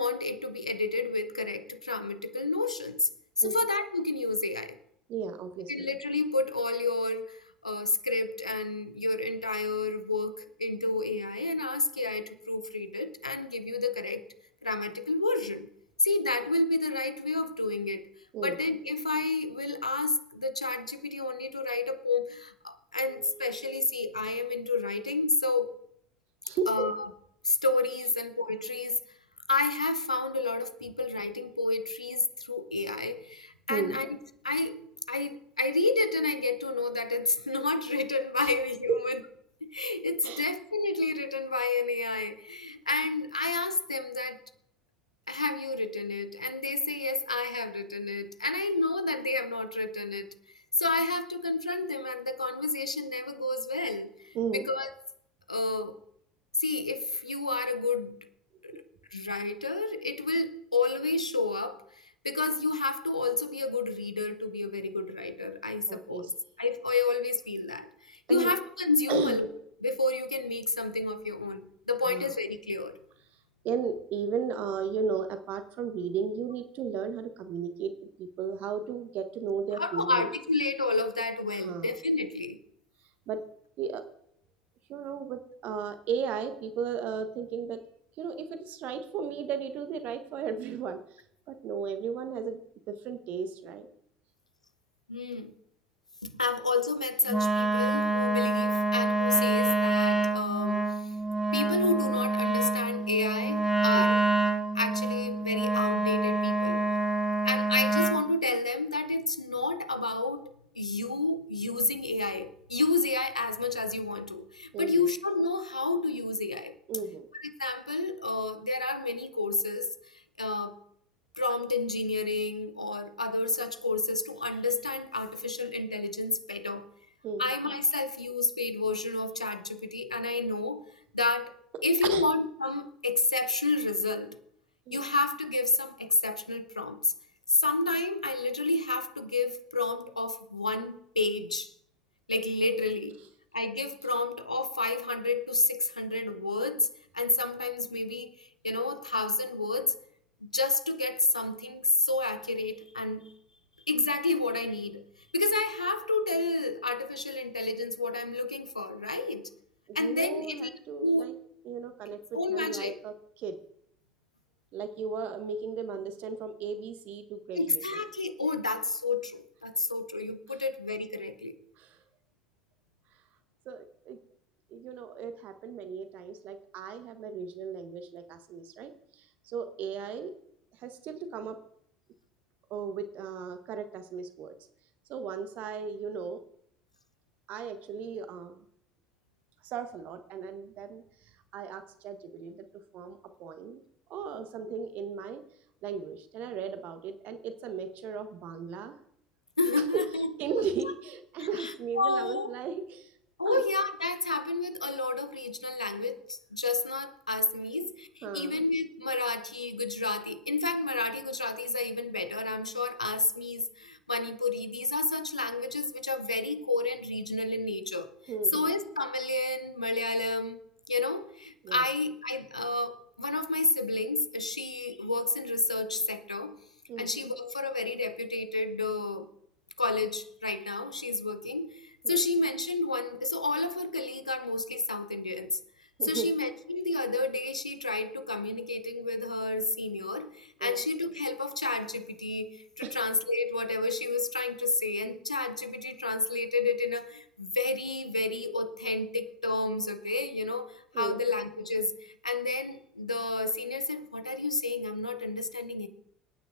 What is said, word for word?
want it to be edited with correct grammatical notions. So for that, you can use A I. Yeah, You can obviously. literally put all your uh, script and your entire work into A I and ask A I to proofread it and give you the correct grammatical version. See, that will be the right way of doing it. But Mm. then, if I will ask the chat G P T only to write a poem, uh, and especially see, I am into writing, so uh, stories and poetries. I have found a lot of people writing poetries through A I, and I, Mm. I, I, I read it and I get to know that it's not written by a human. It's definitely written by an A I. And I ask them that, have you written it? And they say, yes, I have written it. And I know that they have not written it. So I have to confront them, and the conversation never goes well Mm. because, uh, see, if you are a good writer, it will always show up because you have to also be a good reader to be a very good writer, I suppose. Obviously. I, I always feel that. You And have to consume a lot before you can make something of your own. The point is yeah. very clear. And even, uh, you know, apart from reading, you need to learn how to communicate with people, how to get to know their How to feelings. articulate all of that well, Huh. definitely. But yeah, you know, with uh, A I, people are thinking that, you know, if it's right for me, then it will be right for everyone. But no, everyone has a different taste, right? Hmm. I've also met such people who believe and who says that um, people who do not understand A I are actually very outdated people. And I just want to tell them that it's not about you using A I. Use A I as much as you want to, but you Mm-hmm. should know how to use A I. Mm-hmm. For example, uh, there are many courses, uh, prompt engineering or other such courses to understand artificial intelligence better. I Mm-hmm. myself use paid version of ChatGPT, and I know that if you want some exceptional result, you have to give some exceptional prompts. Sometimes I literally have to give prompt of one page, like literally. I give prompt of five hundred to six hundred words, and sometimes maybe, you know, one thousand words, just to get something so accurate and exactly what I need. Because I have to tell artificial intelligence what I'm looking for, right? And then You it have to, will do like, you know, its connect with own them like magic. a kid, like you were making them understand from A B C to graduation. Exactly. Oh, that's so true. That's so true. You put it very correctly. So, it, you know, it happened many a times. Like, I have my regional language, like Assamese, right? So, A I has still to come up uh, with uh, correct Assamese words. So, once I, you know, I actually uh, surf a lot, and then, then I asked ChatGPT that to form a poem or something in my language. Then I read about it, and it's a mixture of Bangla, Hindi, and Assamese, and I was Oh, like, oh yeah, that's happened with a lot of regional language, just not Assamese, huh. even with Marathi, Gujarati. In fact, Marathi, Gujaratis are even better. I'm sure Assamese, Manipuri, these are such languages which are very core and regional in nature. So Hmm. is Tamilian, Malayalam, you know. Yeah. I, I, uh, one of my siblings, she works in research sector, and she Hmm. worked for a very reputed uh, college right now. She's working, so she mentioned one, so all of her colleagues are mostly South Indians. So she mentioned the other day she tried to communicating with her senior, and she took help of ChatGPT to translate whatever she was trying to say, and ChatGPT translated it in a very, very authentic terms, okay, you know, how the language is. And then the senior said, what are you saying? I'm not understanding it.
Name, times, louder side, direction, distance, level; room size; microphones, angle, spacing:
voice 1, 0.0-3.1 3.4-4.8 5.7-14.2 14.6-15.7 16.0-18.0 18.4-25.8 26.7-27.1 27.4-29.0 29.5-34.1 34.4-39.2 39.7-44.4 45.3-50.3 50.8-54.9 55.5-55.9 56.6-58.2 58.6-58.7 59.1-61.8 62.2-66.3 66.6-69.5 69.8-73.0 79.8-82.6 95.1-95.5 96.2-100.9 101.5-104.2 104.7-106.8 107.4-116.8 117.3-119.9 120.4-120.8 121.4-126.9 127.4-130.8 131.1-131.5 131.8-134.4 134.9-137.1 137.5-141.7 142.3-143.2 143.5-146.9 147.1-149.9 150.4-153.2 153.9-155.1 155.3-159.5 159.9-161.3 162.3-163.0 167.6-171.5 199.6-200.3 201.4-202.5 203.4-218.1 218.5-220.6 220.9-226.6 227.0-229.3 229.8-231.8 232.1-235.6 236.0-255.9, left 3 dB, 85° left, 0.6 m, -30 dB
voice 2, 5.1-5.9 18.3-18.6 23.1-23.8 26.4-26.9 33.7-34.0 38.4-38.5 40.2-40.5 54.3-54.7 65.9-66.3 68.3-68.5 69.1-69.4 72.1-72.3 73.6-77.9 78.2-80.3 81.6-81.9 83.3-83.4 83.8-84.0 84.9-87.8 88.2-91.0 91.5-92.6 92.9-93.9 103.9-104.1 114.7-115.1 116.9-117.3 127.2-127.4 132.1-132.2 134.9-135.0 159.9-161.3 161.6-163.1 163.4-163.6 164.7-168.0 171.8-172.0 173.7-174.2 174.7-180.3 180.8-181.6 182.7-184.5 185.1-186.4 187.5-188.7 189.6-191.0 191.5-192.6 192.9-193.8 194.1-195.4 195.8-199.0 199.9-200.0 200.4-203.1 203.5-203.6 208.2-208.6 218.3-218.7 221.6-221.9 226.9-227.3 232.0-232.2 236.0-236.3 240.6-240.8 242.8-243.0 250.9-251.2, right 6 dB, 50° right, 1.1 m, -35 dB
Wind instrument woodwind instrument, 97.3-108.3, right 2 dB, 5° right, 1.1 m, -27 dB
26.5 x 9.2 x 2.5 m
figure-of-eight pair, 60°, 4 cm